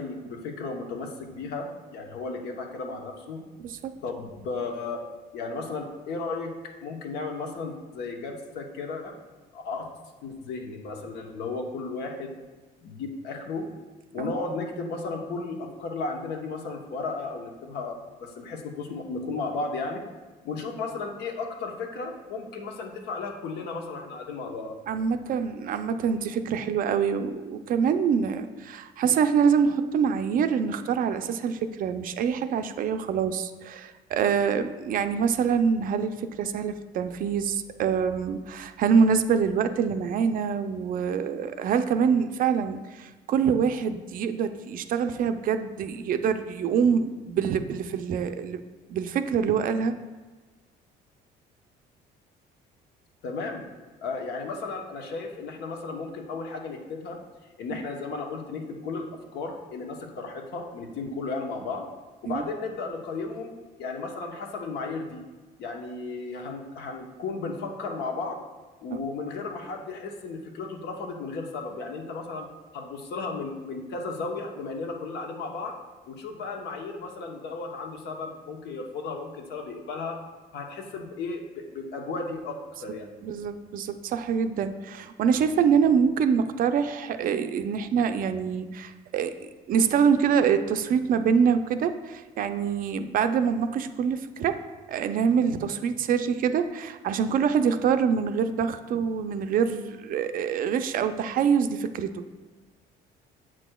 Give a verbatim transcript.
بفكره ومتمسك بيها، يعني هو اللي جايبها كده مع نفسه. بالظبط. طب يعني مثلا ايه رايك ممكن نعمل مثلا زي جلسه كده عصف ذهني مثلا، اللي هو كل واحد يجيب اخره ونقعد نكتب مثلا كل الافكار اللي عندنا دي مثلا في ورقه او نكتبها، بس بحيث نكون مع بعض يعني، ونشوف مثلا ايه اكتر فكره ممكن مثلا ندفع عليها كلنا مثلا احنا قاعدين مع بعض. عامة عامة دي فكرة حلوة قوي، وكمان حاسة احنا لازم نحط معايير نختار على اساسها الفكرة، مش اي حاجة عشوائية وخلاص. آه يعني مثلا هل الفكرة سهلة في التنفيذ، آه هل مناسبة للوقت اللي معانا، وهل كمان فعلا كل واحد يقدر يشتغل فيها بجد، يقدر يقوم باللي باللي في بالفكرة اللي هو قالها. تمام. آه يعني مثلا انا شايف ان احنا مثلا ممكن اول حاجه نكتبها ان احنا زي ما انا قلت نكتب كل الافكار اللي الناس اقترحتها من التيم كله يعني مع بعض، وبعدين نبدا نقيمهم يعني مثلا حسب المعايير دي، يعني هنكون بنفكر مع بعض ومن غير ما حد يحس ان فكرته اترفضت من غير سبب. يعني انت مثلا هتبص لها من من كذا زاويه بما اننا كلنا قاعدين مع بعض، وتشوف بقى المعايير مثلا دوت عنده سبب ممكن يرفضها ممكن سبب يقبلها، فهتحس بايه بالاجواء دي اكتر يعني. بالظبط بالظبط صح جدا. وانا شايفه اننا ممكن نقترح ان احنا يعني نستخدم كده التصويت ما بيننا وكده، يعني بعد ما نناقش كل فكره نعمل تصويت سري كده عشان كل واحد يختار من غير ضغط ومن غير غش او تحيز لفكرته.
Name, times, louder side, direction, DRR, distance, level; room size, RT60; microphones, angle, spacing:
voice 1, 0.0-3.4 4.0-5.0 5.3-6.5 6.8-9.1 9.5-9.9 10.2-12.3 12.8-13.7 14.1-20.0 20.4-24.7 53.2-53.7 54.0-57.2 57.6-61.9 62.2-65.2 65.6-68.4 68.8-72.5 72.7-75.8 76.1-80.2 80.5-83.1, left 3 dB, 75° left, 2 dB, 0.9 m, -34 dB
voice 2, 3.6-3.9 14.2-14.3 24.9-48.6 48.9-49.9 57.7-57.8 62.2-62.4 83.2-94.6 94.9-102.2, right 6 dB, 55° right, 9 dB, 0.4 m, -25 dB
7.6 x 6.1 x 2.3 m, 1.3 s
cardioid pair, 110°, 17 cm